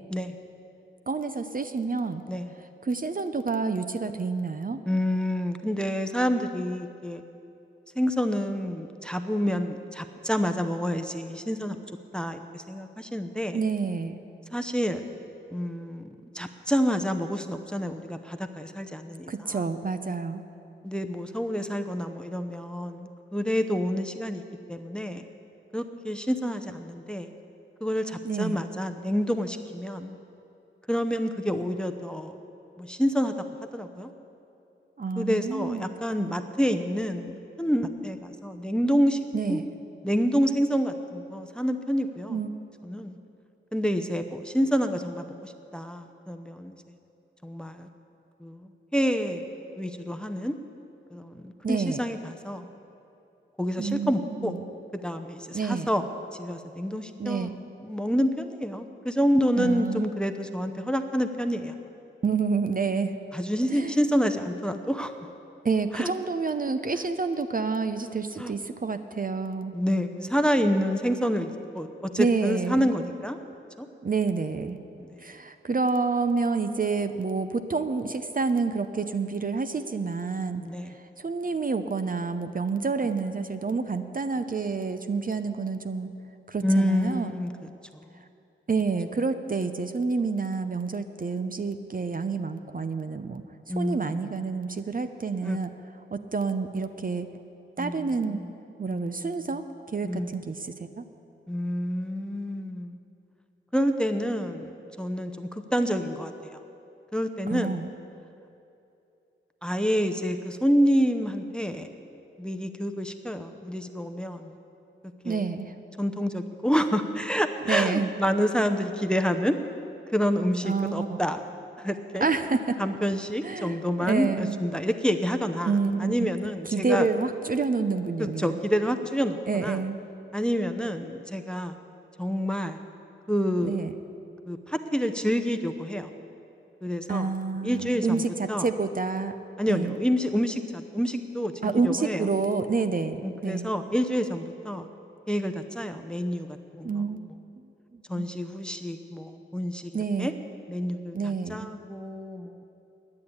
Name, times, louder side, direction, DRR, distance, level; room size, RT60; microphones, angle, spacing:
voice 1, 1.1-2.2 2.6-4.8 13.5-14.2 19.3-20.4 28.2-28.6 35.0-35.9 36.2-36.4 39.3-39.6 42.3-42.5 51.6-52.0 53.8-54.7 55.5-55.9 57.2-57.5 59.6-60.1 62.2-63.1 63.7-64.0 65.6-69.7 72.2-72.9 74.0-74.8 75.2-86.1 86.5-87.4 88.2-88.3 88.7-95.7 96.1-97.3 97.8-98.4 98.8-99.6 99.9-101.0 107.5-107.9 115.2-115.7 117.7-118.1 120.6-121.2 122.2-122.8 123.4-123.8 124.1-124.6 125.7-126.3 126.7-128.6 129.5-130.0 133.6-133.9 137.1-139.4 139.7-140.0 141.6-143.7 146.8-147.2 147.9-148.3 149.9-150.3 151.1-151.7, right 4 dB, 45° right, 9 dB, 0.6 m, -28 dB
voice 2, 4.9-7.2 8.0-11.8 12.1-13.6 14.5-15.0 15.5-19.6 20.8-24.4 24.7-25.3 25.7-27.3 27.8-30.2 30.9-32.4 32.8-33.3 33.7-34.1 35.2-39.2 39.5-39.6 40.0-42.4 42.8-43.2 43.7-46.8 47.4-47.9 48.4-49.4 49.8-50.6 51.1-52.7 53.6-54.6 54.9-56.0 56.3-57.5 57.8-61.7 63.3-65.1 65.9-66.1 68.0-68.5 69.7-73.4 73.8-73.9 75.0-75.2 80.6-80.9 86.6-87.5 87.9-88.0 93.7-94.2 95.4-95.6 97.8-98.5 98.9-99.3 100.0-100.4 101.5-103.0 103.7-106.6 107.1-107.8 109.6-111.9 112.4-114.5 115.2-115.4 116.0-119.6 120.1-121.4 121.8-122.3 122.8-125.7 126.0-127.1 128.2-129.8 130.3-131.8 132.2-132.8 133.3-133.8 134.5-136.1 136.8-137.3 137.6-138.2 138.5-138.7 139.6-142.2 143.2-144.9 145.3-146.5 146.7-146.9 148.1-150.3 150.7-152.6, equal, 5° left, 7 dB, 0.7 m, -28 dB
10.5 x 9.6 x 8.5 m, 2.8 s
wide cardioid pair, 90°, 21 cm